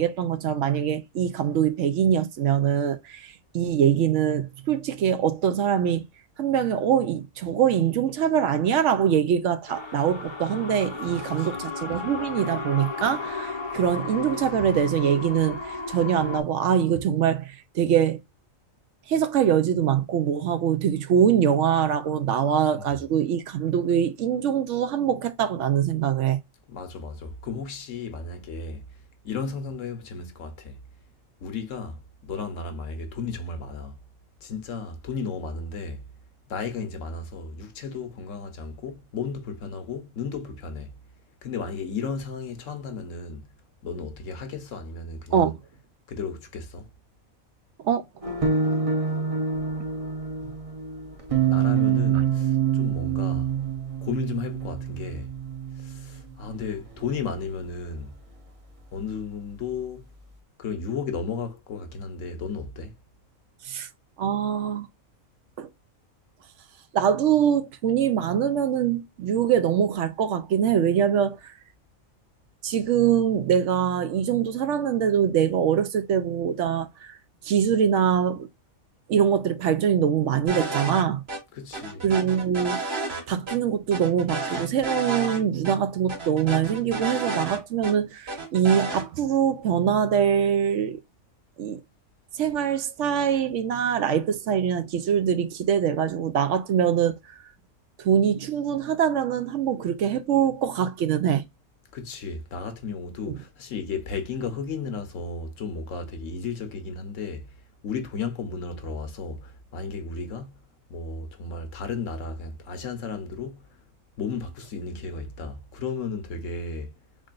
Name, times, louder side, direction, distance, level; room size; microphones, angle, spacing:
voice 1, 0.0-6.0 6.4-18.2 19.1-26.4 45.3-45.6 47.8-48.0 63.6-63.9 64.2-64.9 65.6-65.7 66.9-71.5 72.6-77.2 77.4-78.5 79.1-81.2 82.0-91.0 91.6-91.8 92.3-97.1 98.0-101.4 103.3-103.4, right 8 dB, 70° right, 0.9 m, -23 dB
sound 1, 9.7-16.4, left 3 dB, 30° left, 0.5 m, -34 dB
voice 2, 11.2-12.2 22.7-22.9 26.7-28.9 29.2-30.8 31.4-34.0 34.4-36.0 36.5-41.0 41.4-43.5 43.8-45.5 46.1-46.9 51.5-53.5 54.0-55.3 55.8-58.2 58.9-60.1 60.6-62.9 81.5-82.1 101.9-107.5 107.8-110.6 110.9-113.8 114.2-116.9, left 5 dB, 75° left, 1.2 m, -34 dB
sound 2, 48.2-57.0, right 7 dB, 30° right, 0.7 m, -26 dB
sound 3, 80.5-81.0 81.3-81.4 81.7-83.2 83.5-83.6 83.9-85.4 85.6-85.8 86.1-87.9 88.3-89.0, right 3 dB, 50° right, 1.5 m, -31 dB
3.8 x 3.8 x 2.4 m
omnidirectional pair, 1.4 m